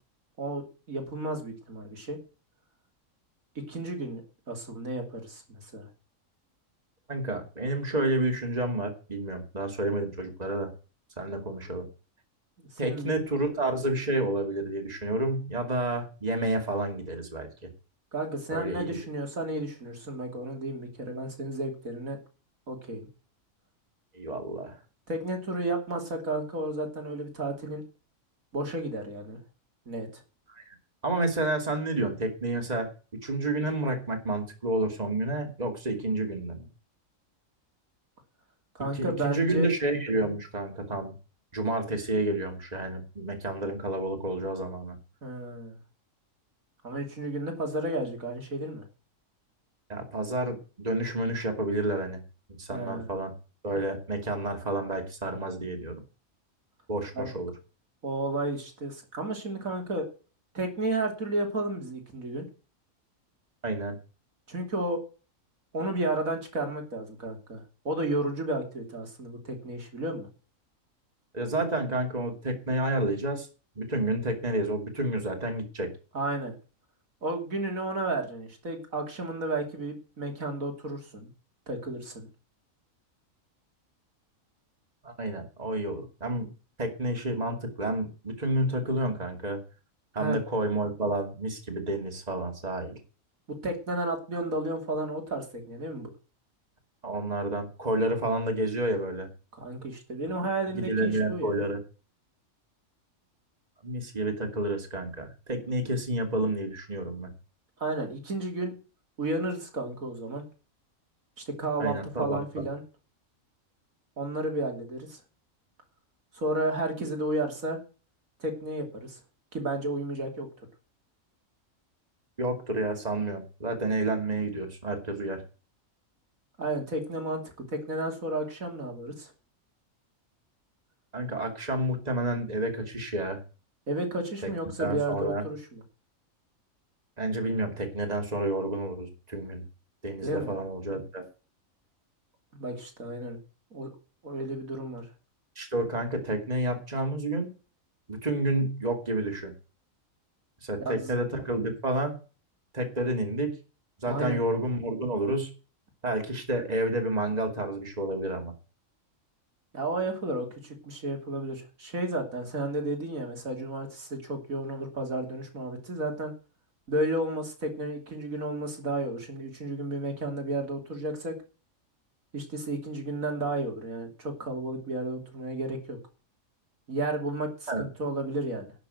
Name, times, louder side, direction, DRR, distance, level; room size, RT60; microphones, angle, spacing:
voice 1, 0.4-2.2 3.7-4.2 4.5-5.9 12.6-13.1 18.1-22.2 22.7-23.1 25.1-27.8 28.5-29.4 29.9-30.2 38.7-39.7 45.2-45.8 46.8-48.8 52.7-53.1 57.1-57.3 58.0-60.0 60.5-62.4 64.5-65.0 65.7-70.3 76.1-76.6 77.2-81.3 81.7-82.3 90.1-90.4 93.5-96.1 99.6-101.6 107.8-108.7 109.2-110.4 111.5-112.8 114.2-115.2 116.3-117.8 118.4-119.2 119.5-120.5 126.6-127.4 127.7-129.3 133.9-135.8 140.2-140.5 142.5-143.4 143.7-143.9 144.2-145.1 150.8-151.1 154.1-154.4 159.7-166.3 166.9-171.4 172.3-176.0 176.9-178.7, right 2 dB, 85° right, 3 dB, 3.4 m, -32 dB
voice 2, 7.1-10.7 11.2-11.9 12.8-17.5 18.5-19.0 24.1-24.8 30.6-30.7 31.0-32.9 33.2-36.7 38.9-41.1 41.5-45.0 49.9-52.2 52.6-53.3 53.6-56.0 56.9-57.5 63.6-64.0 71.3-73.5 73.8-75.9 85.0-86.5 86.8-89.6 90.1-93.0 97.0-99.3 100.8-101.8 103.8-107.3 111.8-112.6 122.4-125.4 131.1-133.4 134.4-134.5 134.8-135.4 137.2-139.6 140.0-141.2 145.6-147.5 148.1-149.5 150.6-152.2 152.7-153.6 154.0-155.5 156.0-158.5 177.7-177.8, right 1 dB, 30° right, 4 dB, 2.7 m, -30 dB
11.5 x 6.9 x 8.0 m, 0.34 s
omnidirectional pair, 1.4 m